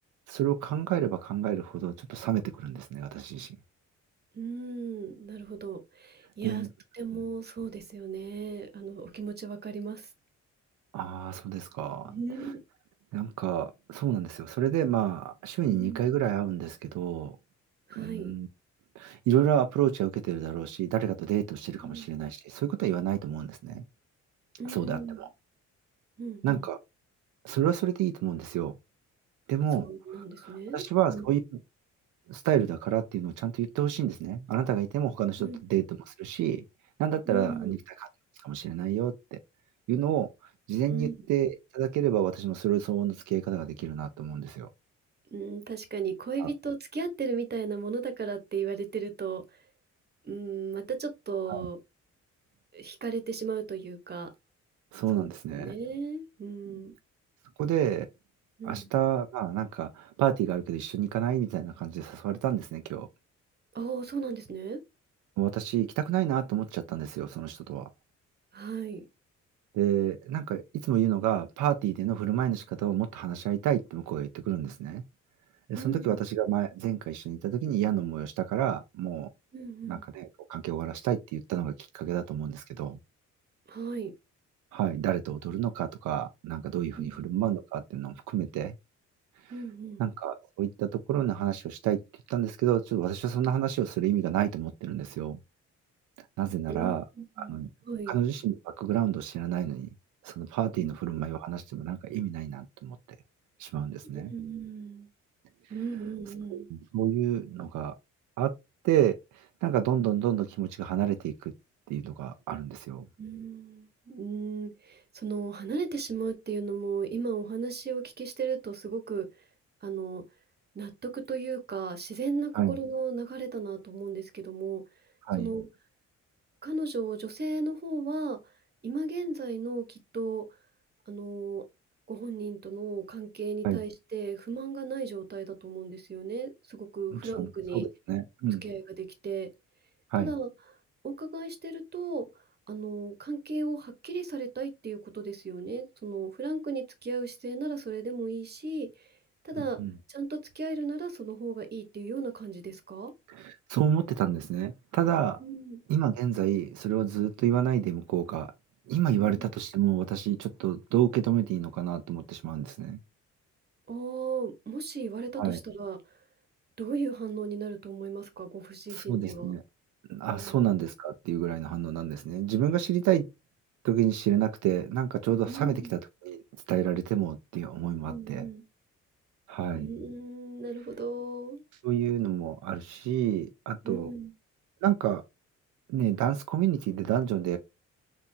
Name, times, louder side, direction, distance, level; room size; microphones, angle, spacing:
voice 1, 0.3-3.5 6.4-6.7 7.1-7.2 10.9-12.1 13.1-17.3 18.0-18.5 19.0-23.8 24.6-25.3 26.4-26.8 27.4-28.7 29.5-29.9 30.4-31.4 32.3-36.6 37.0-38.1 38.4-39.4 39.9-40.3 40.7-44.7 46.4-46.5 51.5-51.7 54.9-55.7 57.6-58.1 58.6-63.1 65.4-67.9 69.7-75.0 75.7-79.3 79.9-83.0 84.7-88.7 90.0-92.0 92.3-95.4 96.4-97.0 97.4-97.7 98.1-99.9 100.2-103.0 103.6-104.3 106.5-107.9 108.4-108.5 108.8-111.5 111.9-113.0 122.5-122.8 125.3-125.5 133.6-133.8 137.1-138.6 140.1-140.3 149.8-149.9 153.3-155.4 155.9-158.5 158.9-163.0 165.4-165.6 168.9-169.6 170.1-173.3 173.8-176.4 176.7-178.5 179.5-179.9 181.8-184.1 184.8-185.2 185.9-187.6, right 11 dB, 80° right, 0.6 m, -29 dB
voice 2, 4.3-6.7 6.9-10.1 12.0-12.6 15.7-16.0 17.9-18.3 21.8-22.1 24.6-25.2 26.2-26.7 29.7-31.2 35.4-35.6 37.3-37.7 40.9-41.1 45.3-49.4 50.2-51.8 52.7-54.3 55.1-56.9 58.6-58.9 63.7-64.8 68.5-69.1 75.7-76.2 79.5-80.0 83.7-84.1 87.0-87.2 89.5-90.0 96.7-98.2 100.8-100.9 104.1-105.1 105.7-106.7 113.2-119.3 119.8-120.2 120.7-124.8 125.4-125.6 126.6-128.4 128.8-130.4 131.1-131.6 132.1-137.9 138.6-139.5 140.2-140.5 141.0-142.3 142.7-149.1 149.4-149.8 150.1-153.1 155.4-155.8 159.2-159.5 163.9-166.0 166.8-169.5 170.3-170.7 175.5-175.9 178.0-178.6 179.7-181.6 183.8-184.3, right 5 dB, 35° right, 1.1 m, -35 dB
4.3 x 2.6 x 2.7 m
cardioid pair, 90°, 30 cm